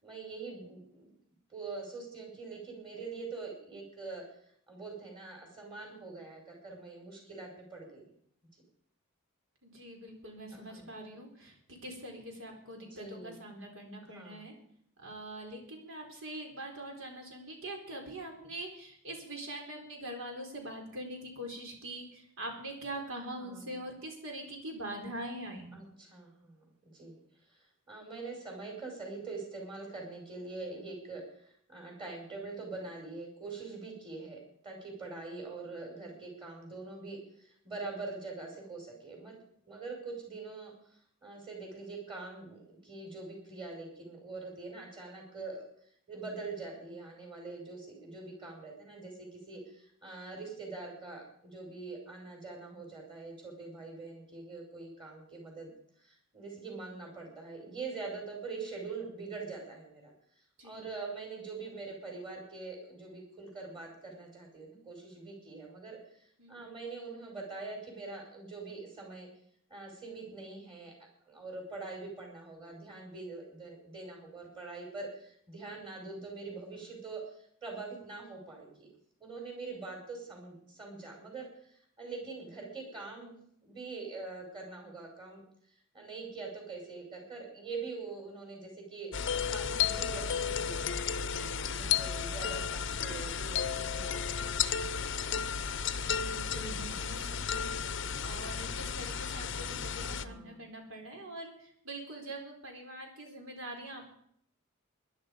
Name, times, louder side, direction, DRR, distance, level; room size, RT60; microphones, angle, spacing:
voice 1, 0.0-1.1 1.5-4.2 4.7-8.1 10.5-10.9 12.9-13.4 14.0-14.5 23.4-23.8 25.7-26.6 26.9-27.2 27.5-27.6 27.9-39.4 39.7-40.7 41.2-45.6 46.1-55.7 56.0-60.1 60.6-69.3 69.7-70.9 71.3-77.3 77.6-78.9 79.2-85.4 85.9-89.1 89.5-93.6 93.9-94.2 96.9-97.0 100.0-100.6, right 3 dB, 20° right, 0 dB, 5.1 m, -44 dB
voice 2, 9.6-14.5 15.0-25.7 60.6-60.9 66.4-66.8 95.8-104.1, right 1 dB, 65° right, 2 dB, 4.2 m, -43 dB
sound 1, 89.1-100.2, left 7 dB, 55° left, 0.7 m, -33 dB
22.0 x 11.0 x 5.2 m, 0.66 s
head